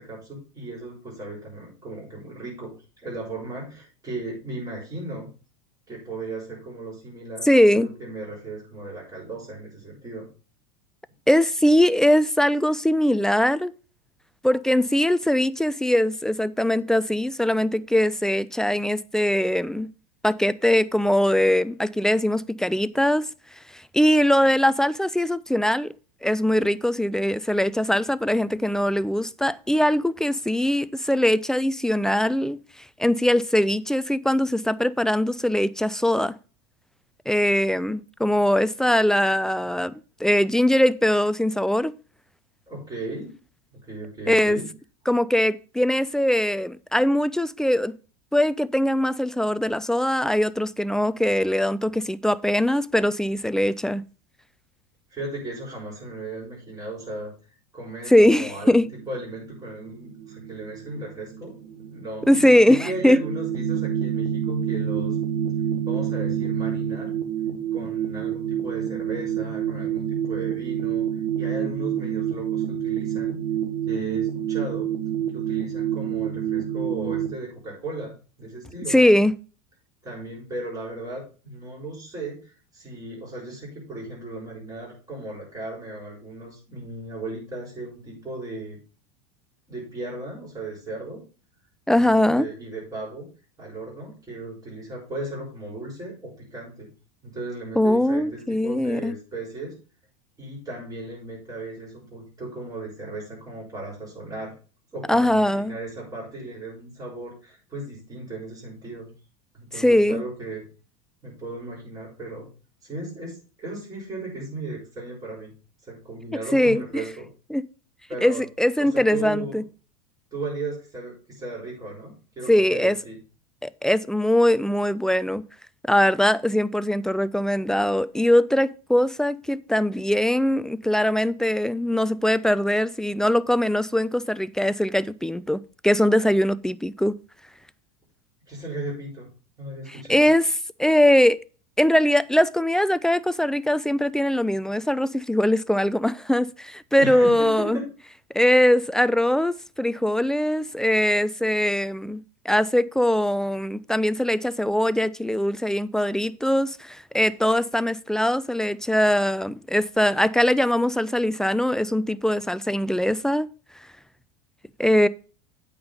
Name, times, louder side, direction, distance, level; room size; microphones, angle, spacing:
voice 1, 0.0-2.7 3.0-5.3 5.9-7.5 7.7-10.3 42.7-43.3 43.7-44.7 55.1-57.3 57.7-61.6 61.9-62.3 62.7-65.2 65.9-67.1 67.7-71.1 71.4-73.4 73.9-74.9 75.3-78.1 78.4-79.0 80.0-88.8 89.7-91.2 91.9-93.3 93.6-96.9 97.2-99.8 100.4-104.5 104.9-109.1 109.5-110.7 111.2-112.5 112.8-115.5 115.8-117.3 118.1-118.4 118.8-119.6 120.3-123.2 138.5-139.3 139.6-140.3 147.0-147.8, right 2 dB, 20° right, 5.8 m, -36 dB
voice 2, 7.4-7.9 11.3-13.7 14.4-19.9 20.2-23.3 23.7-25.9 26.2-32.6 33.0-36.4 37.3-41.9 44.3-44.6 45.1-47.9 48.3-54.0 58.1-58.9 62.3-63.2 78.9-79.3 91.9-92.5 97.8-99.1 105.1-105.8 109.7-110.2 116.5-117.0 117.5-117.6 118.2-119.6 122.5-123.0 123.6-125.4 125.9-137.2 140.1-140.5 140.8-141.4 141.8-147.8 148.3-152.2 152.5-163.5 164.8-165.1, left 1 dB, 5° left, 0.3 m, -21 dB
sound 1, 58.3-77.4, right 9 dB, 70° right, 1.5 m, -28 dB
8.7 x 5.3 x 5.4 m
hypercardioid pair, 90°, 19 cm